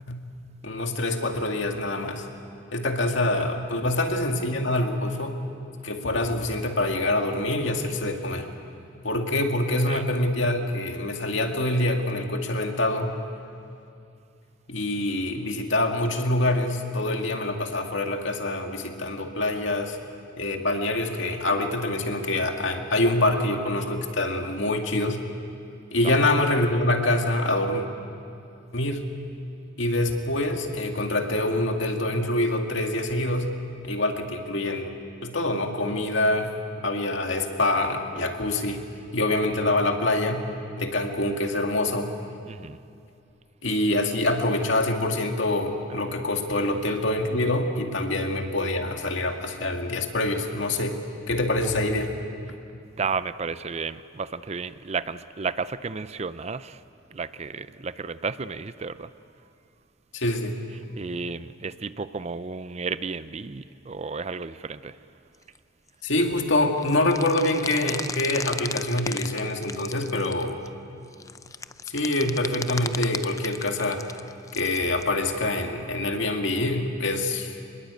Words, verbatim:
unos tres cuatro días nada más. Esta casa, pues bastante sencilla, nada lujoso, que fuera suficiente para llegar a dormir y hacerse de comer. ¿Por qué? Porque eso me permitía que me salía todo el día con el coche rentado y visitaba muchos lugares. Todo el día me la pasaba fuera de la casa visitando playas, eh, balnearios que ahorita te menciono que ha- hay un par que yo conozco que están muy chidos. Y ya nada más regresé a la casa a dormir. Y después eh, contraté un hotel todo incluido tres días seguidos, igual que te incluyen pues todo, ¿no? Comida, había spa, jacuzzi y obviamente daba la playa de Cancún, que es hermoso. Ujú. Y así aprovechaba cien por ciento lo que costó el hotel todo incluido y también me podía salir a pasear en días previos. No sé, ¿qué te parece esa idea? Da, me parece bien, bastante bien. La, can- la casa que mencionas, la que, la que rentaste, me dijiste, ¿verdad? Sí, sí, sí. Y es tipo como un Airbnb o es algo diferente. Sí, justo, no recuerdo bien qué, qué aplicación utilicé en ese entonces, pero sí, perfectamente cualquier casa que aparezca en, en Airbnb es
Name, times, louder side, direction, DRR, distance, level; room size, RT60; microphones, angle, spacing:
voice 1, 0.6-2.2 2.7-5.4 5.8-8.5 9.0-13.1 14.7-20.0 20.4-25.2 25.9-27.9 28.7-29.1 29.8-33.5 33.8-36.5 36.8-38.8 39.1-40.4 40.8-42.1 43.6-51.0 51.3-52.1 60.1-60.6 66.0-70.7 71.9-74.0 74.6-77.5, left 1 dB, 70° left, 3 dB, 2.2 m, -25 dB
voice 2, 42.5-42.8 45.9-46.0 53.0-56.8 57.1-59.1 61.0-65.0, right 4 dB, 35° right, 14 dB, 0.5 m, -32 dB
sound 1, 65.5-65.6 65.9-66.0 66.5-70.7 71.1-75.1, left 4 dB, 15° left, 0.5 m, -35 dB
25.5 x 21.0 x 8.3 m, 2.5 s
head